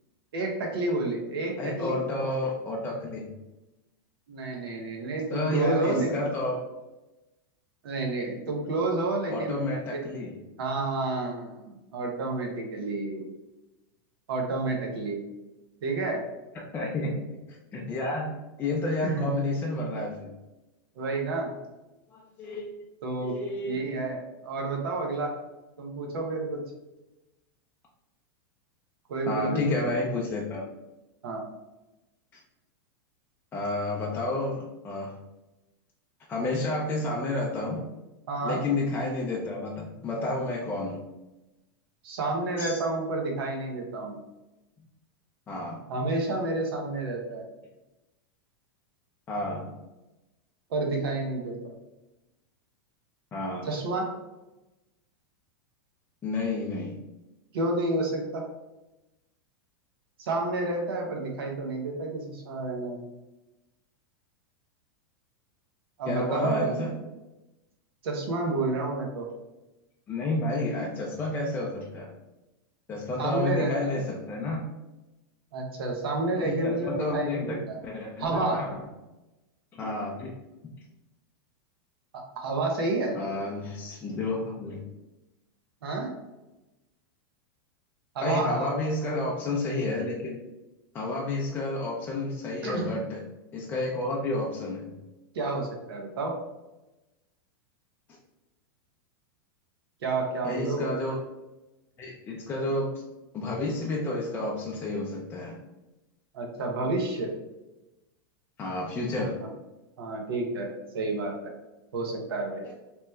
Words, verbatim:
एक टकली बोली, एक अरे टकली। ओटो, ओटोकली। नहीं नहीं नहीं नहीं, तुम तो क्लोज यार हो इसका लेकिन। तो नहीं नहीं, तुम क्लोज हो लेकिन फिर। ऑटोमेटिकली। हाँ, ऑटोमेटिकली। ऑटोमेटिकली। ठीक है। यार ये तो यार कॉम्बिनेशन बन रहा है फिर। वही ना। तो यही है। और बताओ अगला, तुम पूछो फिर कुछ। कोई हाँ पूछो ठीक है, मैं ही पूछ लेता हूँ। हाँ। आ, बताओ। आ, हमेशा आपके सामने रहता हूँ हाँ। लेकिन दिखाई नहीं देता, बता बताओ मैं कौन हूँ। सामने रहता हूँ पर दिखाई नहीं देता हूँ। हाँ। हमेशा मेरे सामने रहता है हाँ। पर दिखाई नहीं देता। हाँ। चश्मा। नहीं नहीं। क्यों नहीं हो सकता? सामने रहता है पर दिखाई तो नहीं देता कि चश्मा रहना है। अब क्या बोला बताओ। आंसर? चश्मा बोल रहा हूँ मैं तो। नहीं भाई, आ, चश्मा कैसे हो सकता है? चश्मा तो हमें सामने दिखाई रहता है। दे सकता है ना। अच्छा, सामने लेकिन चश्मा मतलब तो हम दिखाई नहीं देख देता। सकते हैं हवा। हाँ। हाँ। ह- हवा सही है। आ, जो हाँ। भाई, हवा हवा हवा। भी इसका ऑप्शन सही है लेकिन हवा भी इसका ऑप्शन सही है, बट इसका एक और भी ऑप्शन है। क्या हो सकता है बताओ। क्या क्या भाई बोलो इसका बोलो। जो इसका जो भविष्य भी तो इसका ऑप्शन सही हो सकता है। अच्छा, भविष्य। हाँ, फ्यूचर। हाँ। हाँ ठीक है, सही बात है। हो सकता है भाई।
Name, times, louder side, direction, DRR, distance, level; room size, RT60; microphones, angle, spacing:
voice 1, 0.3-2.3 4.3-6.1 7.8-10.0 10.6-13.3 14.3-15.2 15.8-16.3 19.0-19.3 21.0-21.5 23.0-25.4 25.8-26.6 29.1-29.9 31.2-31.4 38.3-38.6 42.0-44.1 45.9-47.4 50.7-51.7 53.6-54.2 57.5-58.5 60.2-63.0 66.0-66.9 68.0-69.3 73.2-74.0 75.5-77.8 78.2-78.7 82.1-83.2 85.8-86.1 88.1-88.8 92.6-93.0 95.3-96.4 100.0-101.0 106.3-107.3 110.0-111.5 111.9-112.7, right 2 dB, 80° right, 1 dB, 0.7 m, -30 dB
voice 2, 1.6-3.3 5.3-6.6 9.3-10.3 16.7-17.4 17.7-18.3 18.6-20.3 22.1-22.7 23.2-23.8 29.3-30.6 32.3-32.4 33.5-35.2 36.3-37.8 38.4-41.0 42.6-42.8 45.5-45.8 49.3-49.7 53.3-53.7 56.2-57.0 66.1-66.9 70.1-72.1 72.9-74.6 76.4-78.7 79.8-80.4 83.1-84.8 88.2-90.4 90.9-93.2 93.5-94.9 100.4-101.2 102.0-103.0 103.3-105.6 108.6-109.4, left 2 dB, 15° left, -3 dB, 0.4 m, -30 dB
2.9 x 2.1 x 3.3 m, 1.0 s
supercardioid pair, 140°, 12 cm